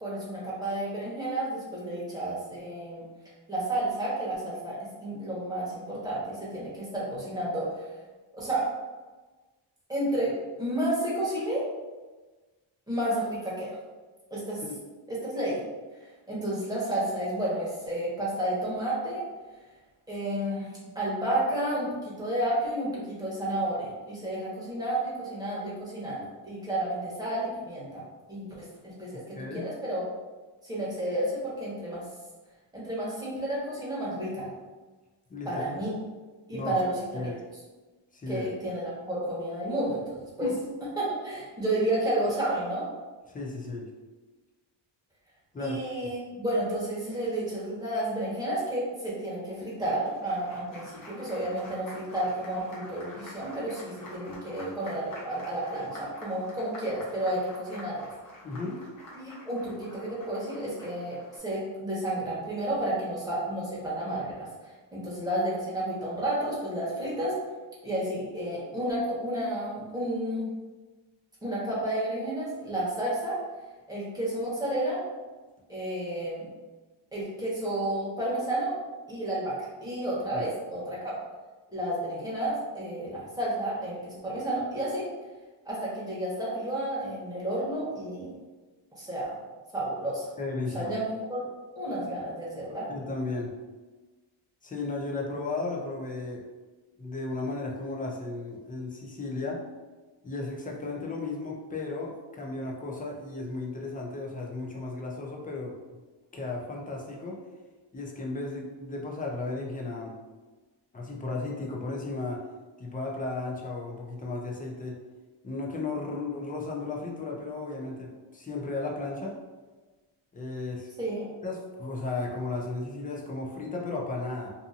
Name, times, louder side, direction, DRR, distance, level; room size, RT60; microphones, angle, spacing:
voice 1, 0.0-3.0 3.5-7.9 8.3-8.7 9.9-11.6 12.9-13.7 14.3-14.6 15.1-15.6 16.0-19.2 20.1-28.7 29.0-30.0 30.6-32.1 32.7-34.5 35.4-35.9 36.5-37.3 38.3-40.5 41.0-42.9 45.6-58.1 59.2-67.4 67.8-70.5 71.4-73.4 73.9-75.0 75.7-76.5 77.1-78.8 79.1-81.2 81.7-85.0 85.6-88.3 89.0-89.4 89.7-90.2 90.7-91.4 91.7-92.9 121.0-121.3, right 1 dB, 10° right, -8 dB, 1.1 m, -31 dB
voice 2, 29.3-29.6 35.3-35.6 36.5-36.8 37.1-37.3 38.1-38.5 40.4-40.6 43.3-43.9 45.5-46.1 58.4-58.8 80.3-80.4 90.4-90.9 92.9-93.5 94.6-96.5 97.0-99.6 100.2-105.8 106.3-107.4 107.9-110.2 110.9-112.4 112.8-115.0 115.4-119.3 120.3-120.9 121.4-124.5, left 3 dB, 20° left, -2 dB, 0.5 m, -34 dB
Applause, 49.8-61.4, left 1 dB, 40° left, 0.9 m, -48 dB
2.7 x 2.6 x 2.4 m, 1.3 s
cardioid pair, 105°, 49 cm